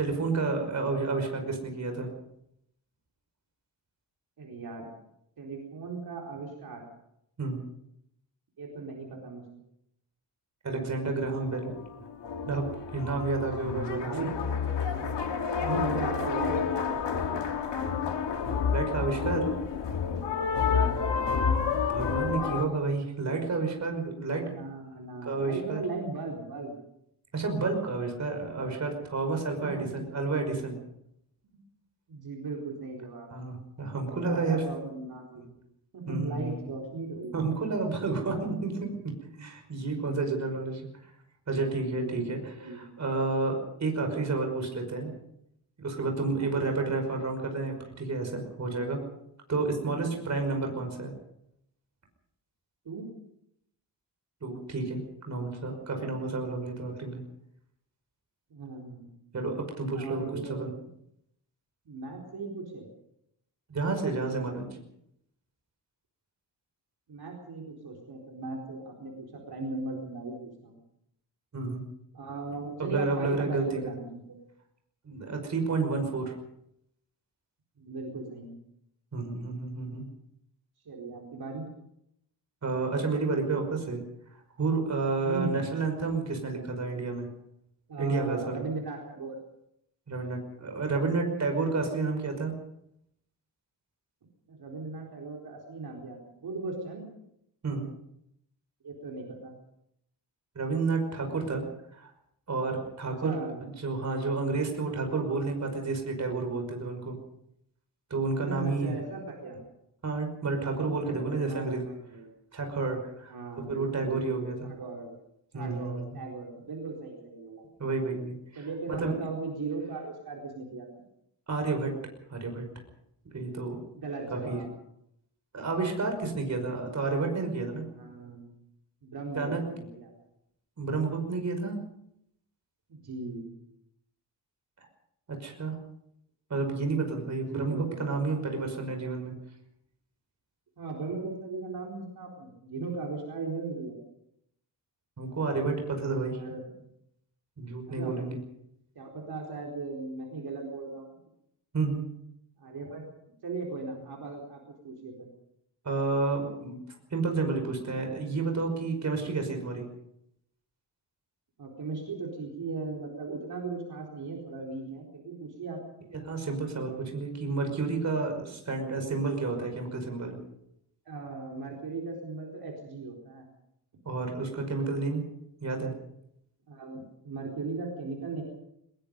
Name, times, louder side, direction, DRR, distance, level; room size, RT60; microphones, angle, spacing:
voice 1, 0.0-2.1 7.4-7.6 10.6-11.7 12.4-14.1 18.7-19.4 21.7-24.5 25.3-25.8 27.3-30.8 33.3-34.6 36.1-36.7 37.3-38.7 39.0-39.1 39.4-40.9 41.5-45.1 45.8-49.0 49.5-51.1 54.4-57.2 59.3-60.2 60.5-60.7 63.7-64.8 71.5-71.8 72.8-73.9 75.0-76.3 79.1-80.0 82.6-84.0 84.6-87.3 88.0-88.4 90.1-92.5 97.6-97.9 100.6-101.6 101.9-102.1 102.5-107.2 108.1-108.9 110.0-111.8 112.5-113.3 113.7-114.7 115.5-116.0 117.8-118.6 119.0-119.1 121.5-121.9 122.3-122.7 123.3-123.8 124.3-124.6 125.5-127.9 129.4-129.6 130.8-131.8 135.3-135.8 136.5-139.3 145.2-146.4 147.6-148.4 151.7-152.0 155.8-156.8 157.1-159.9 166.1-170.4 174.1-175.2 175.6-175.9, right 3 dB, 40° right, 4 dB, 5.6 m, -30 dB
voice 2, 4.4-4.9 5.4-6.9 8.6-9.6 13.3-13.4 13.7-14.4 15.6-17.6 20.7-21.0 24.4-26.8 29.6-30.0 31.5-31.6 32.1-33.4 34.1-35.5 35.9-37.4 38.3-39.0 39.4-39.5 41.9-42.9 46.3-46.9 52.8-53.1 58.5-59.1 59.9-60.9 61.9-62.9 67.1-70.8 72.1-74.4 77.8-78.5 80.8-81.7 85.2-85.6 87.9-89.4 94.5-97.1 98.8-99.5 103.1-103.7 108.4-109.6 111.0-112.3 113.3-115.1 115.5-117.6 118.6-121.0 123.9-124.7 127.9-128.5 129.0-130.1 132.9-133.5 137.5-138.1 140.8-144.0 146.4-146.9 147.9-148.4 148.9-151.1 152.6-153.1 153.4-155.3 161.6-165.8 171.1-173.5 176.7-178.4, right 3 dB, 60° right, -1 dB, 4.3 m, -38 dB
sound 1, 11.3-22.6, left 6 dB, 90° left, 2.6 m, -30 dB
22.0 x 21.5 x 5.4 m, 0.77 s
wide cardioid pair, 175°, 41 cm